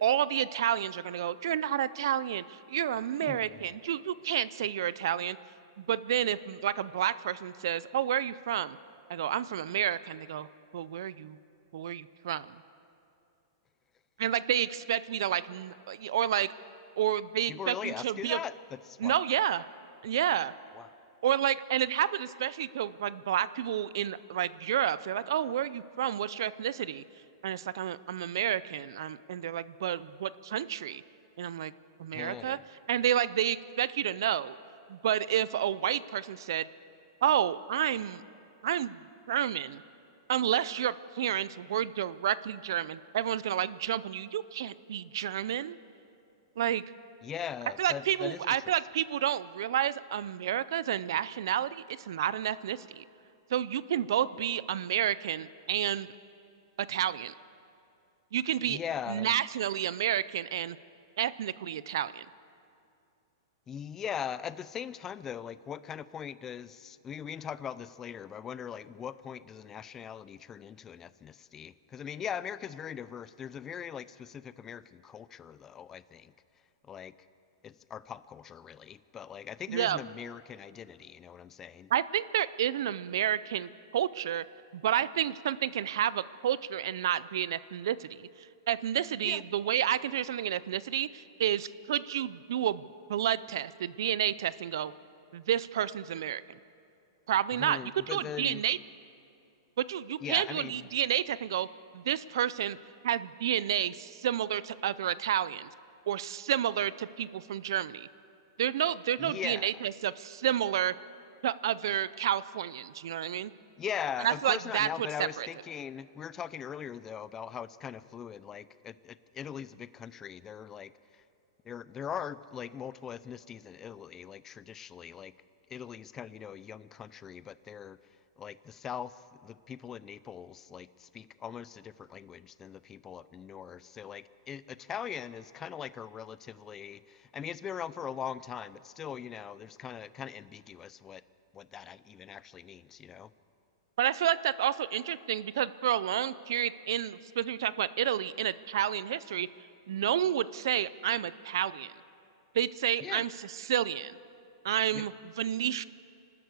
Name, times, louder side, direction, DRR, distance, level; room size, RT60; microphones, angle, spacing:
voice 1, 0.0-5.4 5.8-8.8 9.1-10.5 10.7-11.4 11.7-12.6 14.2-16.5 17.0-18.4 19.0-19.6 20.0-20.5 21.2-27.0 27.4-31.0 31.4-31.7 32.0-32.6 32.9-34.6 34.9-36.7 37.2-38.2 38.6-39.0 39.3-39.8 40.3-45.8 46.6-46.8 47.8-53.0 53.5-56.1 56.8-57.3 58.3-58.8 59.1-60.8 61.2-62.3 79.7-80.0 81.9-84.4 84.7-88.3 88.7-92.8 93.1-94.9 95.3-96.6 97.3-97.8 98.1-98.8 99.8-101.7 101.9-102.8 103.0-105.7 106.1-108.1 108.6-110.9 111.4-113.5 114.2-115.5 144.0-149.5 149.9-151.9 152.5-153.3 153.6-154.2 154.6-155.1 155.4-155.8, right 10 dB, 70° right, 18 dB, 0.5 m, -30 dB
voice 2, 3.2-3.6 17.5-19.2 20.7-20.9 32.1-32.6 47.2-48.7 58.6-59.3 63.7-76.3 76.8-77.1 77.6-81.9 89.2-89.4 97.5-98.6 100.2-100.9 109.2-109.7 113.8-121.2 121.6-125.3 125.7-128.0 128.4-141.2 141.5-143.3 153.0-153.2 154.9-155.1, left 8 dB, 15° left, 16 dB, 0.4 m, -41 dB
25.5 x 13.0 x 8.2 m, 2.6 s
supercardioid pair, 165°, 2 cm